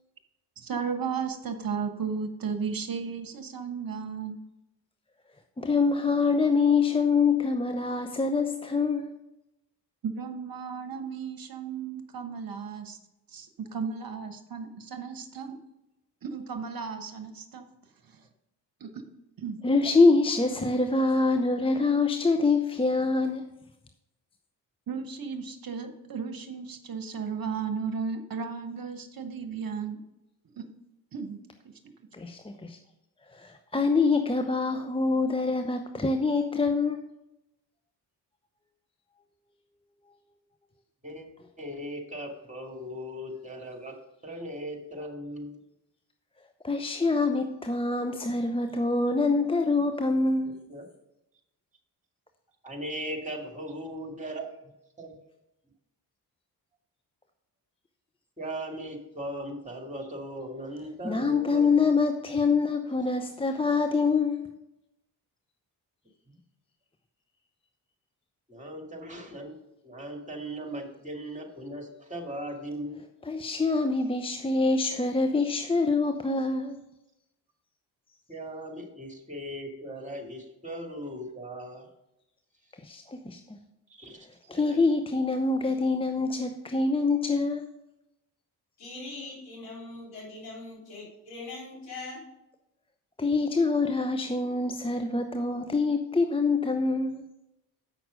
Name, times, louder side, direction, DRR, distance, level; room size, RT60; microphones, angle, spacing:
voice 1, 0.6-4.4 10.0-13.0 13.3-15.5 16.2-17.6 18.1-18.3 18.8-19.1 19.4-19.6 24.9-30.0 30.6-30.7 31.1-31.4, right 6 dB, 45° right, 6 dB, 1.2 m, -34 dB
voice 2, 5.6-9.1 19.6-23.5 32.1-32.8 33.3-37.1 46.6-50.6 61.0-64.5 73.3-76.8 82.8-83.6 84.5-87.7 93.2-97.3, left 3 dB, 10° left, 6 dB, 0.7 m, -25 dB
voice 3, 41.6-44.0 44.2-45.6 50.7-50.9 52.6-54.7 55.0-55.2 58.4-62.0 66.3-66.4 68.5-73.0 78.3-81.9 83.9-84.8, equal, 15° right, 2 dB, 2.3 m, -38 dB
voice 4, 88.8-92.2, left 3 dB, 80° left, -3 dB, 3.5 m, -41 dB
8.2 x 5.9 x 5.1 m, 0.91 s
hypercardioid pair, 45°, 48 cm